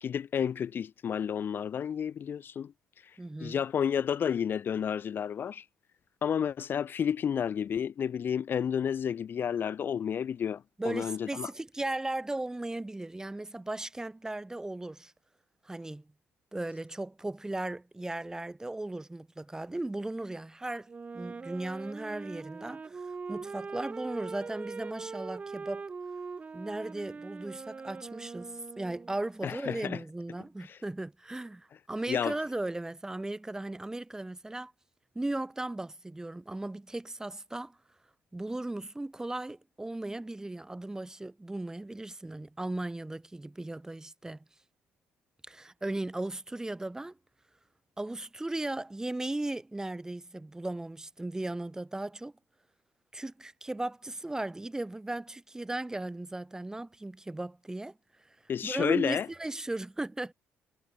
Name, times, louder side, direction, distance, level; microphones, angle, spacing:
voice 1, 0.0-2.7 3.0-5.6 6.2-11.5 29.4-30.0 30.6-30.8 32.1-32.3 58.5-59.3, left 8 dB, 50° left, 0.6 m, -31 dB
voice 2, 3.2-3.6 10.8-15.1 15.6-16.1 16.5-25.8 26.5-34.7 35.2-37.8 38.3-44.4 45.5-47.2 48.0-52.3 53.1-58.0 58.6-60.3, right 2 dB, 15° right, 3.8 m, -37 dB
Wind instrument woodwind instrument, 20.9-29.2, right 4 dB, 30° right, 1.4 m, -42 dB
supercardioid pair, 75°, 4 cm